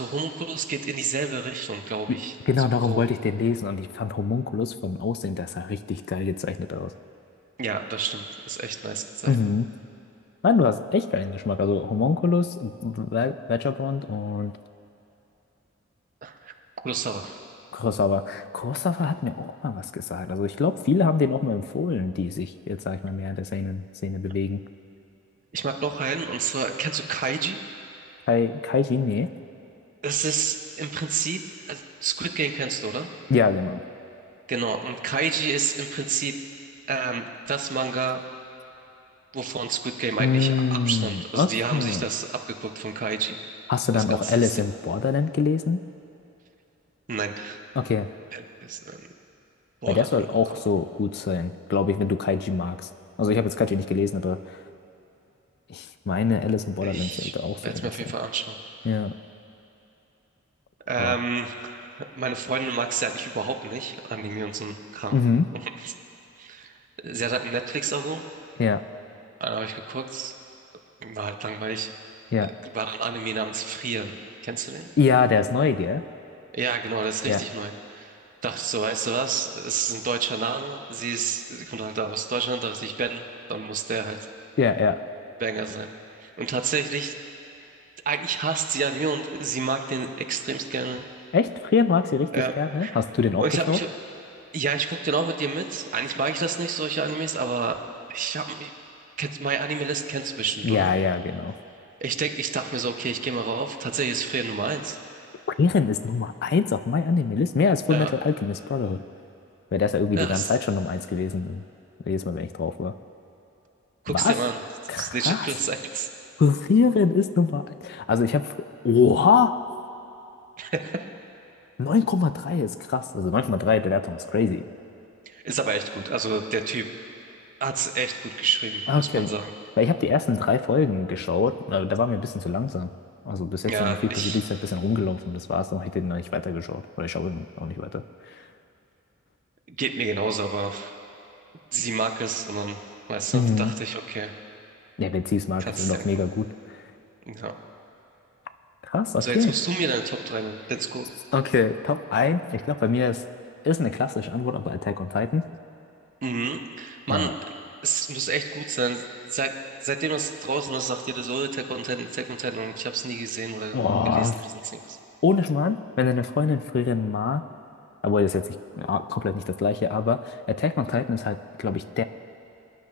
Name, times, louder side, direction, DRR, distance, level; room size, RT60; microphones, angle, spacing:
voice 1, 0.0-2.3 2.8-3.0 7.6-9.4 16.2-16.5 16.8-17.4 25.5-27.6 30.0-33.1 34.5-36.4 36.9-38.2 39.3-43.4 43.9-44.6 47.1-47.6 48.3-49.1 49.8-50.2 56.8-57.3 57.6-58.6 60.9-65.2 65.8-65.9 66.4-66.7 67.0-68.2 69.4-70.3 71.0-71.9 72.4-74.2 74.4-74.9 76.5-78.2 78.4-83.2 83.5-84.2 85.4-85.9 86.2-87.1 88.1-91.0 92.3-92.5 92.8-93.0 93.4-93.9 94.5-97.8 98.1-98.7 99.2-100.9 102.0-105.0 107.9-108.1 110.2-110.5 114.0-114.6 115.0-116.1 120.6-121.1 125.3-126.9 127.6-129.5 133.7-134.4 139.7-140.9 141.7-142.8 143.1-144.3 145.6-146.1 147.3-147.6 149.2-151.1 156.2-157.4 157.8-159.0 159.3-159.6 159.8-163.8 164.0-164.3 164.7-165.0, right 5 dB, 40° right, 6 dB, 0.6 m, -29 dB
voice 2, 2.5-6.9 9.3-9.7 10.4-14.5 17.7-24.6 28.3-29.3 33.3-33.8 40.2-42.1 43.7-45.8 47.8-48.1 49.9-52.9 53.2-54.6 55.7-57.6 58.8-59.1 61.0-61.2 65.1-65.5 68.6-68.8 72.3-72.5 75.0-76.0 77.3-77.4 84.6-85.0 91.3-92.3 92.6-93.8 100.6-101.5 105.5-109.0 109.7-111.6 112.1-112.9 114.1-114.4 114.9-115.5 116.4-118.5 118.8-119.5 121.8-124.6 128.9-129.3 129.8-132.9 133.3-138.0 138.3-138.4 143.3-143.7 145.0-146.8 148.8-149.5 151.3-153.2 153.6-155.4 157.1-157.3 163.7-164.4 165.2-167.4 168.0-172.0, left 5 dB, 50° left, 12 dB, 0.3 m, -24 dB
24.0 x 10.5 x 2.4 m, 3.0 s
head